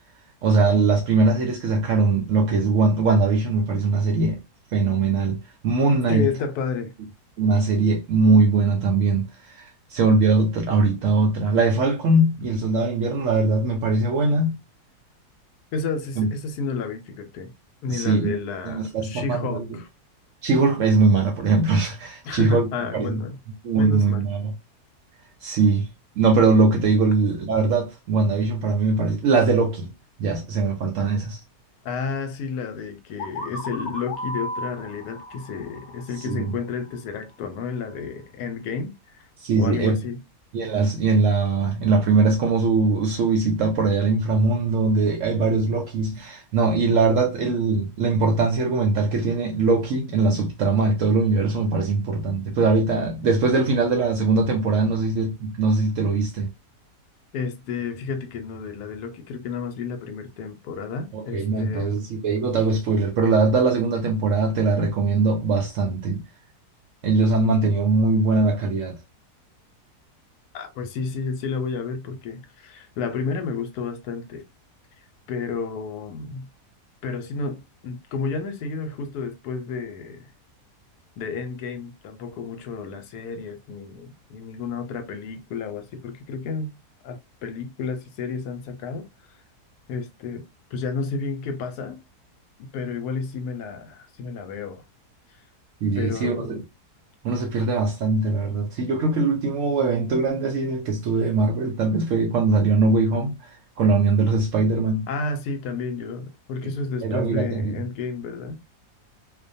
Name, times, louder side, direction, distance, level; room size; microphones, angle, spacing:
voice 1, 0.4-4.4 4.7-5.4 5.6-6.3 7.4-14.6 16.2-16.3 17.9-18.3 18.6-19.8 20.4-23.2 23.6-24.5 25.4-25.9 26.2-29.9 30.2-31.4 36.2-36.5 39.4-40.0 40.5-56.5 61.1-66.2 67.0-69.0 95.8-96.6 97.2-105.1 106.6-106.7 107.0-107.7, right 3 dB, 70° right, 0.8 m, -21 dB
voice 2, 6.1-6.9 15.7-17.5 17.8-19.9 22.2-23.4 23.7-24.3 31.8-39.2 39.6-40.2 57.3-62.0 70.5-74.4 75.3-76.5 77.0-80.3 81.2-86.7 87.0-89.1 89.9-90.4 90.7-92.0 92.7-94.8 96.0-96.6 105.1-108.6, left 4 dB, 75° left, 1.1 m, -31 dB
scratching-beep, 33.2-36.9, left 1 dB, 55° left, 0.8 m, -35 dB
2.6 x 2.2 x 2.5 m
omnidirectional pair, 1.7 m